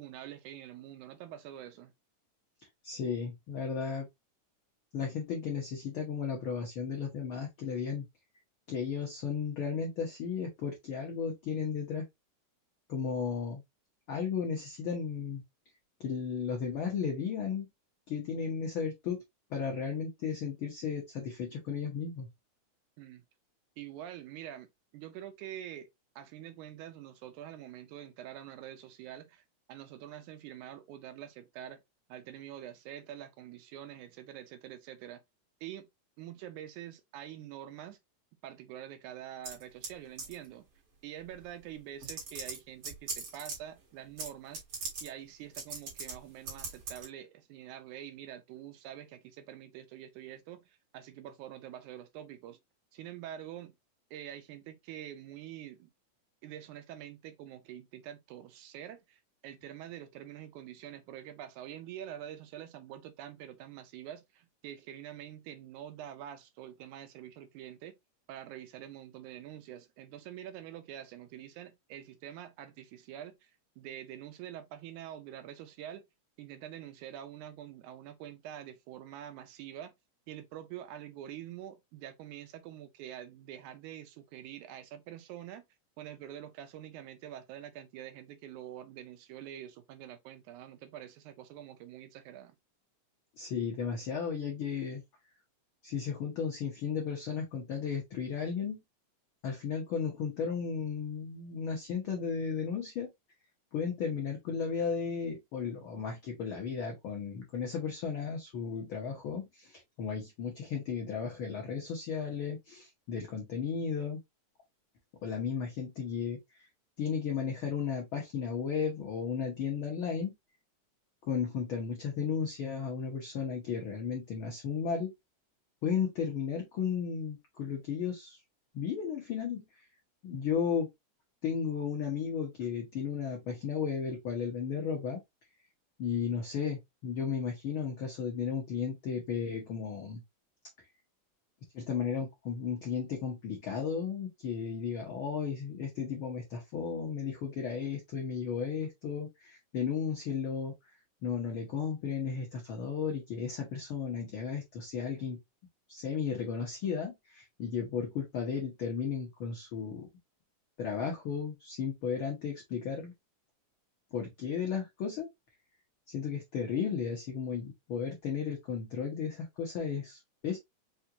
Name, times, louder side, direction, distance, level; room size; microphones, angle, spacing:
voice 1, 0.0-1.9 23.0-23.2 23.8-24.7 24.9-25.9 26.2-29.4 29.7-31.8 32.1-35.2 35.6-35.9 36.2-38.0 38.4-40.7 41.0-44.6 45.0-52.6 52.9-53.8 54.1-55.9 56.4-68.0 68.3-73.5 73.8-76.1 76.4-79.9 80.3-85.7 86.0-92.6, right 11 dB, 80° right, 2.0 m, -46 dB
voice 2, 2.8-4.1 4.9-8.1 8.7-12.1 12.9-13.6 14.1-15.4 16.0-17.7 18.1-19.2 19.5-22.3 93.4-95.0 95.8-98.8 99.4-103.1 103.7-114.2 115.2-116.6 117.0-120.3 121.2-125.1 125.8-128.4 128.7-129.8 130.2-130.9 131.4-135.2 136.0-140.2 141.7-150.7 151.2-155.4 155.9-160.1 160.8-163.1 164.1-165.3 166.1-170.6, left 6 dB, 80° left, 1.1 m, -34 dB
sound 1, 39.4-39.9 40.2-40.5 41.4-41.5 42.0-43.6 44.2-44.3 44.5-45.1 45.5-46.1 46.5-47.0, right 4 dB, 50° right, 2.1 m, -39 dB
5.6 x 2.4 x 2.8 m
omnidirectional pair, 3.7 m